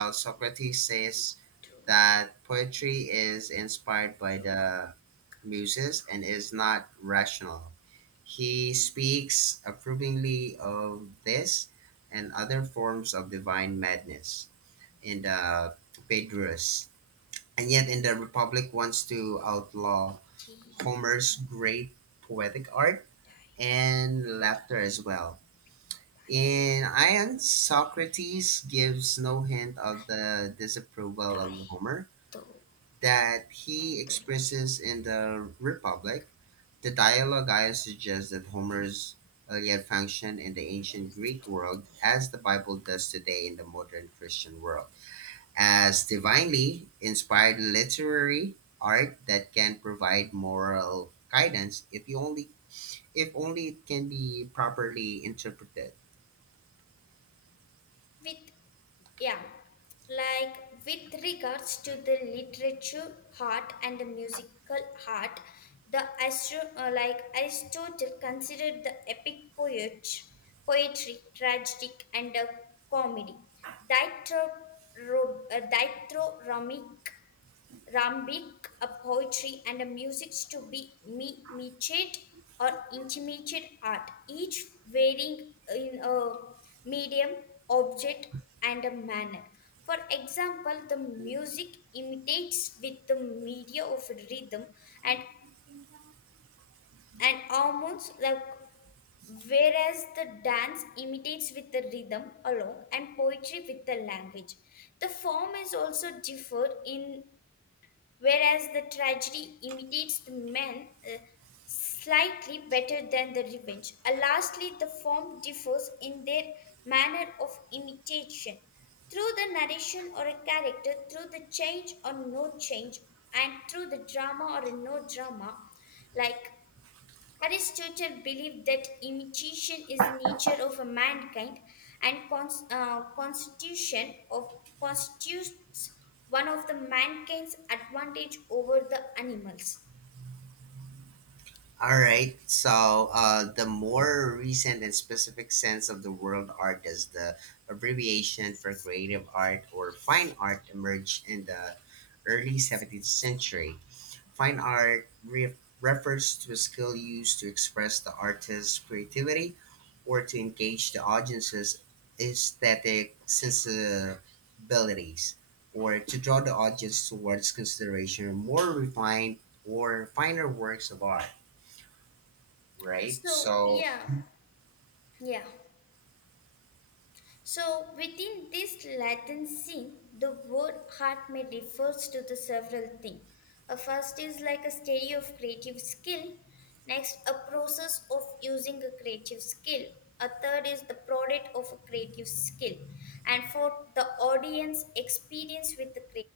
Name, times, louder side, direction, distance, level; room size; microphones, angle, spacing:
voice 1, 0.0-1.4 1.9-4.9 5.4-7.7 8.3-11.7 12.1-14.5 15.0-15.7 16.1-16.9 17.6-20.2 20.8-21.9 22.3-23.0 23.6-25.4 25.9-26.0 26.3-32.1 33.0-36.2 36.8-39.1 39.5-52.5 52.7-55.9 73.6-73.8 77.7-77.8 80.6-80.7 81.5-81.6 91.2-91.3 95.7-96.0 97.1-97.2 130.0-130.6 140.1-141.0 141.8-155.5 155.8-159.5 160.1-161.8 162.2-164.2 164.6-165.3 165.7-169.4 169.6-171.4 172.8-173.8 174.1-174.2, right 8 dB, 70° right, 0.4 m, -29 dB
voice 2, 20.5-20.8 29.9-30.0 31.3-31.7 32.3-32.6 34.1-34.2 58.2-58.5 59.2-59.6 60.1-70.3 70.7-73.5 73.9-77.2 77.9-82.3 82.6-88.3 88.6-89.5 89.9-95.5 97.2-98.7 99.3-107.3 108.2-111.3 111.8-118.6 119.1-123.0 123.3-126.6 127.4-135.9 136.3-139.8 173.1-174.2 175.2-175.7 177.5-183.3 183.7-186.4 186.9-196.2, left 6 dB, 40° left, 0.3 m, -33 dB
6.3 x 2.3 x 2.9 m
head